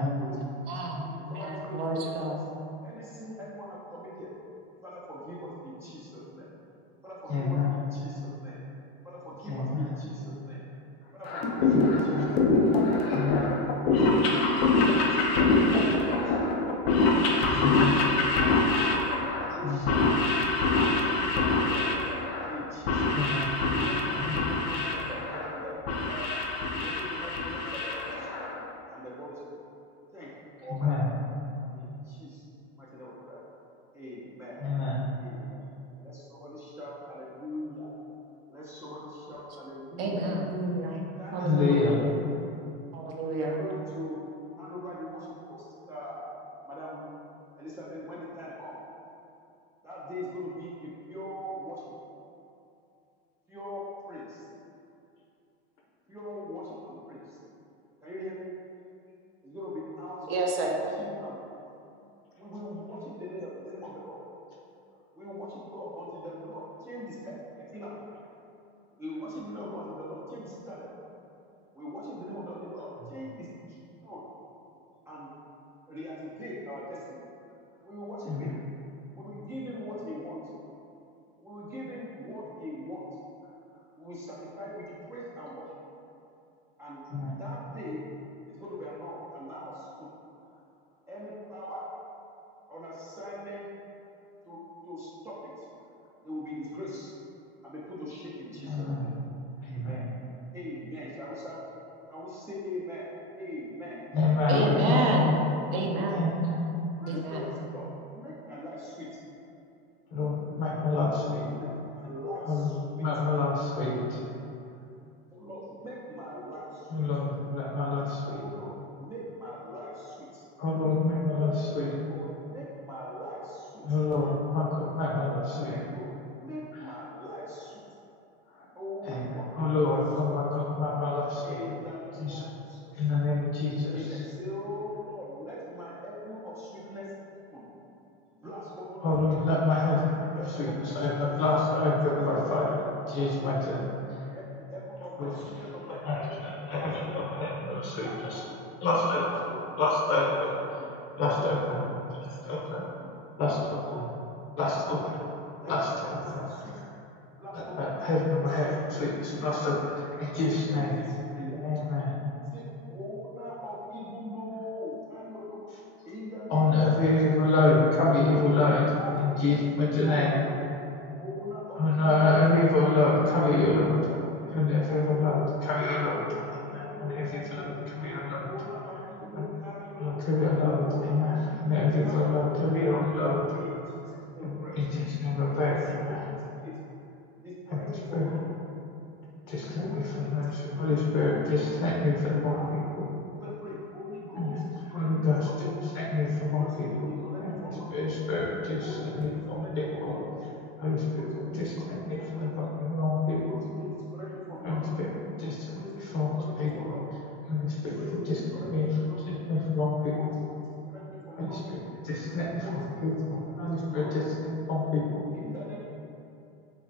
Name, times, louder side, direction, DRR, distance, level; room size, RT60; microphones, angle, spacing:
voice 1, 0.2-0.6 1.3-2.4 2.8-4.3 4.8-6.5 7.0-8.6 9.0-10.6 11.1-12.6 13.8-14.3 14.7-16.4 17.0-19.0 19.5-20.3 20.7-21.9 22.5-23.4 23.7-26.3 26.7-28.4 28.9-29.6 30.1-30.3 30.6-31.2 31.7-32.5 32.7-33.4 33.9-34.6 35.2-35.7 36.0-37.9 38.5-40.4 41.2-42.0 43.3-44.3 44.6-46.3 46.6-47.1 47.6-48.8 49.8-51.8 53.5-54.5 56.1-57.4 58.0-58.5 59.4-60.4 60.7-61.6 62.4-64.2 65.1-67.9 69.0-70.9 71.7-74.3 75.1-75.3 75.9-77.2 77.8-78.5 79.1-80.4 81.4-83.0 84.0-85.6 86.8-87.0 87.3-88.0 88.5-90.1 91.1-91.8 92.7-93.7 94.5-94.6 94.8-95.7 96.2-97.1 97.6-99.1 99.6-100.1 100.5-101.6 102.1-103.1 103.4-104.1 104.5-105.2 105.7-106.1 107.0-109.2 110.8-111.2 111.5-113.1 115.3-117.1 118.3-120.4 121.3-123.8 124.2-124.3 125.1-127.8 128.7-130.0 131.4-133.0 133.9-137.7 138.4-139.4 140.2-141.5 142.2-142.7 143.1-143.5 144.3-146.4 146.7-147.0 148.0-148.4 149.1-149.8 150.3-150.4 150.8-150.9 151.4-151.5 151.8-152.0 152.4-153.1 153.6-154.0 154.6-155.0 155.6-155.7 156.0-156.7 157.4-157.9 158.4-159.5 159.8-160.0 160.7-161.7 162.5-165.6 166.1-167.2 167.7-168.0 168.4-169.3 170.0-170.6 171.1-173.0 173.7-175.4 176.1-177.9 178.4-180.3 180.8-182.6 183.2-183.7 184.0-184.8 185.4-186.7 187.4-188.4 189.7-191.6 192.5-192.8 193.3-195.6 196.5-197.9 198.8-200.2 201.1-201.9 202.2-202.6 203.4-204.8 205.7-207.0 207.9-208.7 209.0-209.2 210.1-211.7 212.6-214.1 215.3-215.8, left 1 dB, 10° right, -9 dB, 0.3 m, -41 dB
voice 2, 0.7-2.4 40.0-41.0 41.3-41.9 42.9-43.6 60.3-60.8 104.5-105.4 105.7-106.3 107.1-107.5, right 2 dB, 70° right, 0 dB, 0.6 m, -30 dB
voice 3, 7.3-7.7 9.5-9.9 11.7-12.3 13.1-13.4 17.5-17.9 19.6-19.8 23.1-23.4 24.2-24.3 30.7-31.1 34.6-35.1 41.4-42.0 78.3-78.4 87.1-87.3 98.7-99.0 99.7-100.0 104.1-105.2 106.1-106.6 110.1-111.4 112.4-114.2 116.9-118.4 120.6-121.9 123.8-125.7 128.6-128.7 129.1-131.6 132.2-132.4 133.0-134.0 139.0-142.8 143.1-143.9 145.2-145.3 146.0-148.4 148.8-149.2 149.8-150.5 151.2-151.8 152.4-152.8 153.4-153.6 153.9-154.0 154.6-155.0 155.7-155.9 156.3-156.4 157.5-159.7 160.2-160.9 161.6-162.1 166.5-168.8 169.2-170.4 171.8-173.9 174.5-176.2 176.7-177.7 178.0-178.5 179.4-179.5 180.0-181.3 181.6-183.4 184.4-186.2 187.7-187.8 188.1-188.3 189.5-189.9 190.2-192.8 194.3-194.6 194.9-196.9 197.4-200.1 200.8-201.7 202.1-203.4 204.6-205.1 205.4-205.7 206.1-206.3 206.6-206.9 207.5-208.4 208.7-208.9 209.2-210.1 211.4-211.8 212.0-215.2, left 3 dB, 60° left, -4 dB, 0.9 m, -27 dB
sound 1, 11.3-28.7, left 3 dB, 85° left, 0.5 m, -25 dB
3.2 x 3.1 x 2.5 m, 2.7 s
supercardioid pair, 120°, 30 cm